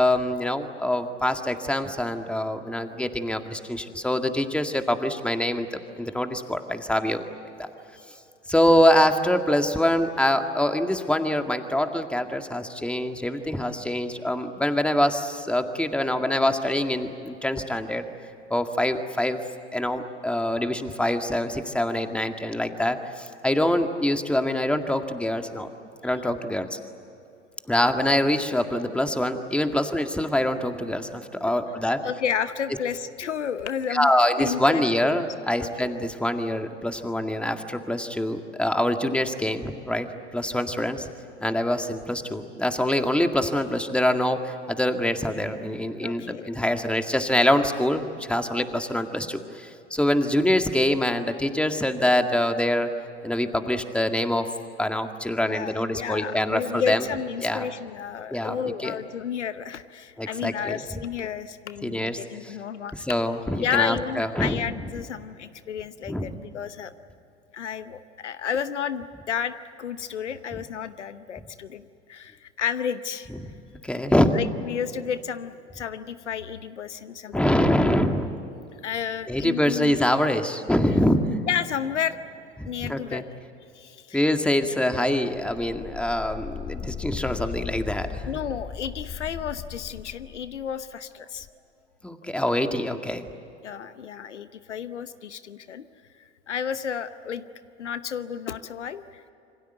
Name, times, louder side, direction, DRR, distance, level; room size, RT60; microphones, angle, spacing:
voice 1, 0.0-7.3 7.6-7.7 8.5-18.0 18.5-19.4 19.7-25.7 26.0-26.8 27.7-32.1 33.9-41.1 41.4-52.9 53.2-54.5 54.8-57.0 57.4-57.7 58.3-58.6 58.8-58.9 60.2-60.8 61.8-62.6 63.1-64.6 66.1-66.3 73.4-73.5 73.8-74.3 77.3-78.3 79.3-81.4 82.6-83.2 84.1-88.3 92.0-93.3, left 1 dB, 5° left, 6 dB, 2.0 m, -25 dB
voice 2, 32.0-35.2 35.6-36.0 46.0-46.5 55.4-63.0 63.6-66.9 67.5-73.3 74.3-77.7 78.8-80.0 81.5-82.2 82.7-83.2 83.7-84.2 88.3-91.5 93.6-95.8 96.2-97.4 97.8-99.2, left 8 dB, 80° left, 13 dB, 1.0 m, -32 dB
sound 1, 85.3-90.9 91.4-91.5, left 8 dB, 25° left, 0.9 m, -37 dB
27.5 x 25.0 x 8.1 m, 2.8 s
figure-of-eight pair, 80°, 35 cm